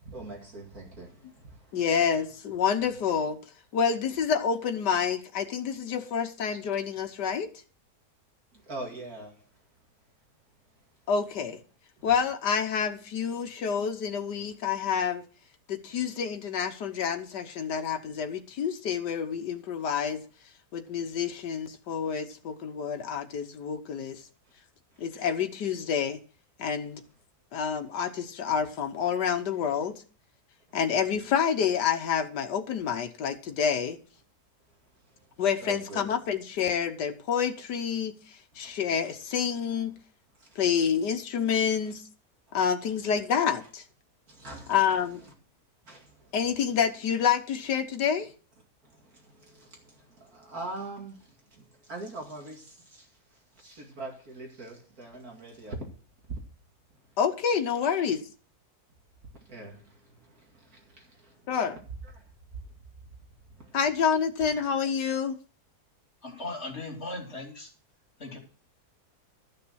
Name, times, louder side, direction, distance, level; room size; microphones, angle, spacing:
voice 1, 0.0-1.8 6.5-6.6 8.5-9.4 12.0-12.1 24.9-25.1 30.7-30.8 35.1-35.3 35.6-36.1 38.6-38.8 40.4-40.6 41.8-41.9 42.5-42.6 44.3-45.0 45.8-46.7 48.8-55.8 58.0-58.1 59.4-61.5 62.0-62.3 63.5-63.8, right 2 dB, 60° right, 2.8 m, -44 dB
voice 2, 1.7-3.4 3.7-7.5 11.1-11.6 12.0-15.2 15.7-20.2 20.7-24.2 25.0-26.2 26.6-27.0 27.5-30.0 30.7-34.0 35.4-38.2 38.6-40.0 40.5-42.0 42.5-43.8 44.7-45.2 46.3-48.3 57.2-58.2 61.5-61.8 63.7-65.4, left 7 dB, 90° left, 1.8 m, -28 dB
voice 3, 66.2-67.7 68.2-68.4, left 2 dB, 40° left, 3.4 m, -38 dB
13.5 x 6.7 x 6.3 m
omnidirectional pair, 1.7 m